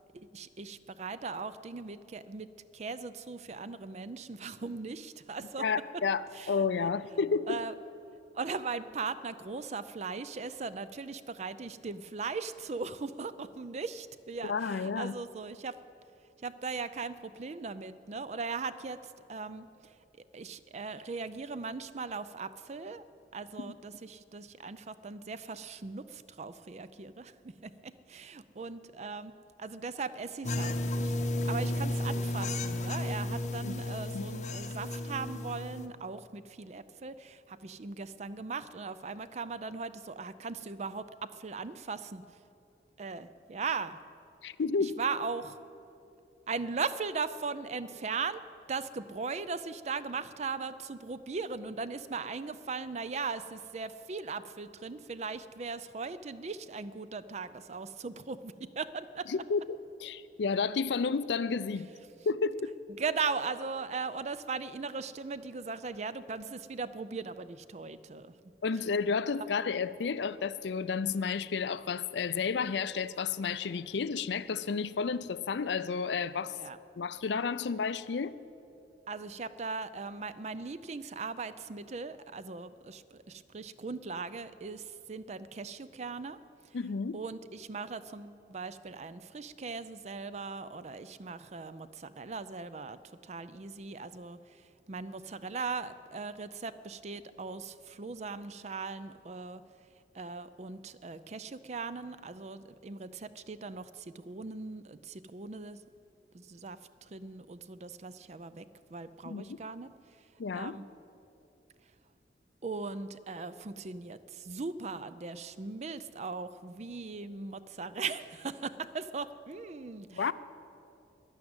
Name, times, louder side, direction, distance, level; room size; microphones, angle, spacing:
voice 1, 0.1-2.5 2.7-5.7 5.9-6.0 6.3-6.9 7.5-7.7 8.3-15.8 16.4-19.9 20.3-23.0 23.3-31.1 31.4-42.2 43.0-44.0 44.8-45.6 46.5-48.4 48.7-59.3 63.0-68.4 76.6-76.8 79.1-86.4 87.1-99.6 100.1-105.8 106.3-109.9 110.5-110.9 112.6-120.3, right 4 dB, 40° right, 0.5 m, -39 dB
voice 2, 5.6-7.6 14.5-15.2 23.6-23.7 33.6-33.8 34.1-34.2 44.4-45.0 59.3-61.9 62.3-62.7 68.6-76.6 77.0-78.3 86.7-87.2 109.2-109.6 110.4-110.8 120.1-120.3, left 5 dB, 75° left, 0.5 m, -31 dB
sound 1, 30.4-35.9, left 1 dB, 40° left, 0.7 m, -33 dB
12.0 x 11.0 x 8.8 m
head